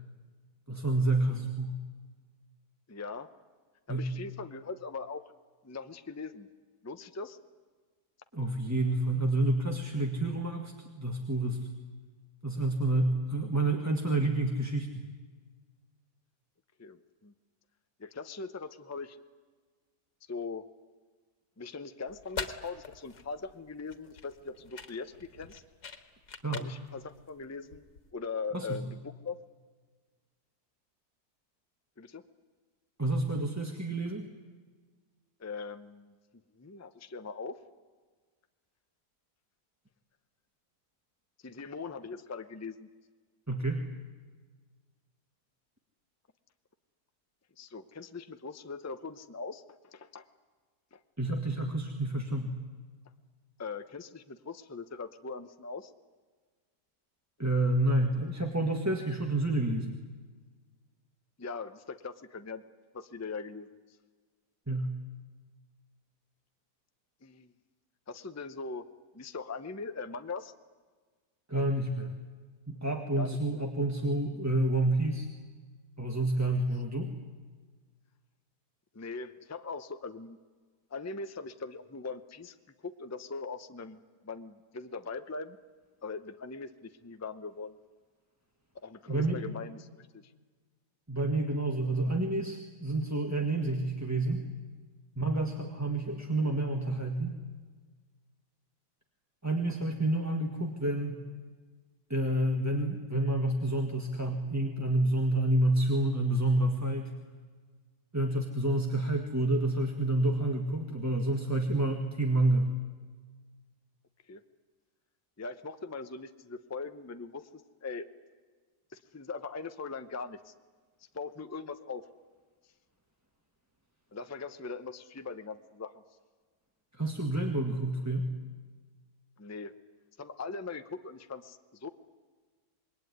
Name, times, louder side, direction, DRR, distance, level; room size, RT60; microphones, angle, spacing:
voice 1, 0.7-1.8 3.9-4.1 8.3-11.7 12.4-15.0 26.4-26.6 28.5-28.8 33.0-34.2 43.5-43.8 51.2-52.5 57.4-59.9 64.7-64.9 71.5-72.1 72.7-75.3 76.0-77.1 89.1-89.4 91.1-94.5 95.1-97.3 99.4-101.2 102.1-107.1 108.1-112.6 126.9-128.3, right 2 dB, 10° right, 2 dB, 1.7 m, -29 dB
voice 2, 2.9-3.3 3.9-5.2 5.6-6.5 6.8-7.4 16.8-17.3 18.0-19.2 20.3-20.7 21.6-25.6 26.5-27.8 28.1-29.4 32.0-32.2 35.4-36.1 36.6-37.6 41.4-42.9 47.6-50.2 50.9-51.0 53.6-55.9 61.4-62.6 62.9-63.7 67.2-67.5 68.1-68.8 69.1-70.5 73.2-73.6 78.9-80.4 80.9-82.5 82.8-85.6 86.0-87.8 88.8-90.3 114.3-114.4 115.4-117.4 117.8-118.1 118.9-120.5 121.1-122.0 124.1-125.9 129.4-129.7 130.2-131.9, left 4 dB, 15° left, 9 dB, 0.6 m, -41 dB
sound 1, 22.1-28.1, left 5 dB, 75° left, 2.2 m, -44 dB
26.5 x 21.0 x 9.6 m, 1.5 s
omnidirectional pair, 1.7 m